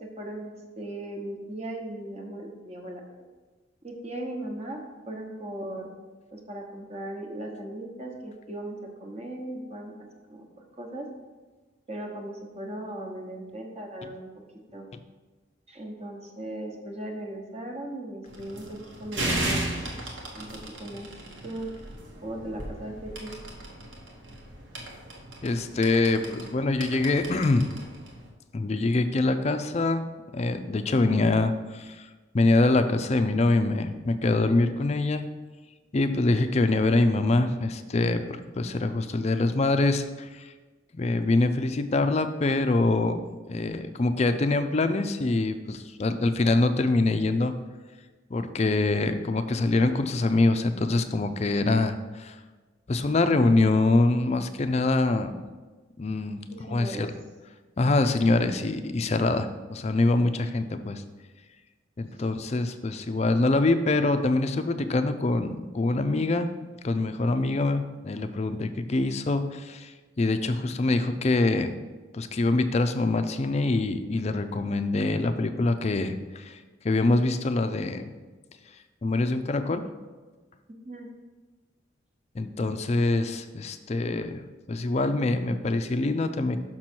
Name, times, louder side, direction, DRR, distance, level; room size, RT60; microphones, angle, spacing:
voice 1, 0.0-3.0 3.8-4.8 5.1-5.9 6.3-10.4 10.8-11.1 11.9-14.3 14.7-14.9 15.7-20.5 20.8-21.1 21.4-21.7 22.2-23.3 56.5-57.0 80.8-81.1, right 1 dB, 35° right, 2 dB, 1.0 m, -38 dB
sound 1, 18.3-28.3, right 1 dB, 70° right, 1.3 m, -36 dB
voice 2, 25.4-27.7 28.5-30.1 30.3-32.1 32.3-35.2 35.9-40.5 40.9-43.2 43.5-47.5 48.3-52.4 52.9-55.3 56.0-57.1 57.8-61.0 62.0-66.5 66.8-69.9 70.2-71.7 72.1-76.6 76.8-78.0 79.0-79.9 82.3-86.6, left 2 dB, 35° left, 9 dB, 0.4 m, -24 dB
6.1 x 6.0 x 4.4 m, 1.3 s
head